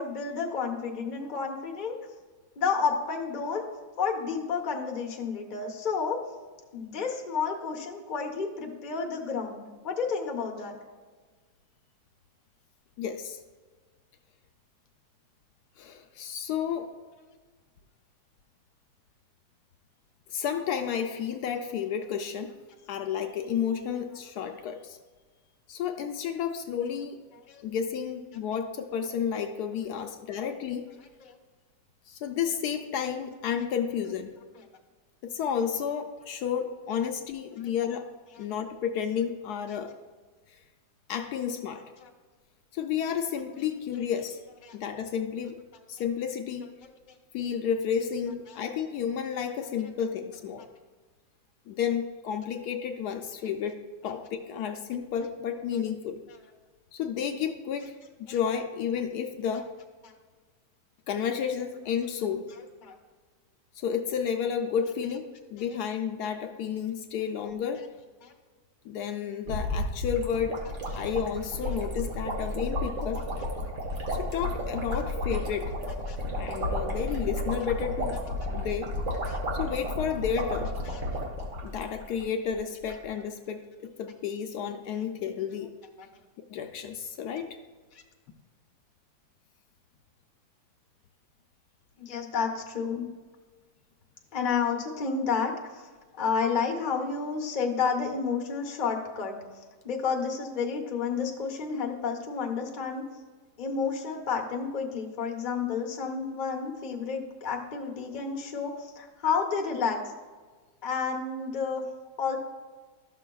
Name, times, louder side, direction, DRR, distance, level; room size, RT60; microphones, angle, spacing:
voice 1, 0.0-2.0 2.6-3.6 4.0-6.2 6.7-10.8 27.5-27.6 31.2-31.4 42.0-42.1 44.6-44.7 48.5-48.6 60.0-60.1 62.8-62.9 68.2-68.3 76.1-76.2 79.3-79.4 80.9-81.0 86.0-86.1 92.0-93.1 94.3-95.5 95.8-95.9 96.2-99.4 99.8-103.0 103.6-110.0 110.8-111.8 112.2-112.4, left 5 dB, 40° left, 1 dB, 0.8 m, -30 dB
voice 2, 13.0-13.4 15.8-16.9 20.3-22.5 22.9-25.0 25.7-27.2 27.6-30.9 32.1-34.3 35.2-38.1 38.4-39.9 40.5-40.6 41.1-41.8 42.7-44.4 44.7-45.6 45.9-46.8 47.3-50.6 51.7-56.2 56.9-59.7 61.1-62.5 63.7-67.8 68.8-70.6 70.9-73.2 74.1-75.7 76.3-78.2 78.5-78.9 79.5-80.7 81.6-85.7 86.5-87.5, left 7 dB, 75° left, 5 dB, 1.1 m, -31 dB
sound 1, 69.5-82.2 82.5-82.6 82.8-83.1, left 1 dB, 50° right, 1.5 m, -32 dB
12.5 x 6.3 x 2.3 m, 1.4 s
omnidirectional pair, 1.8 m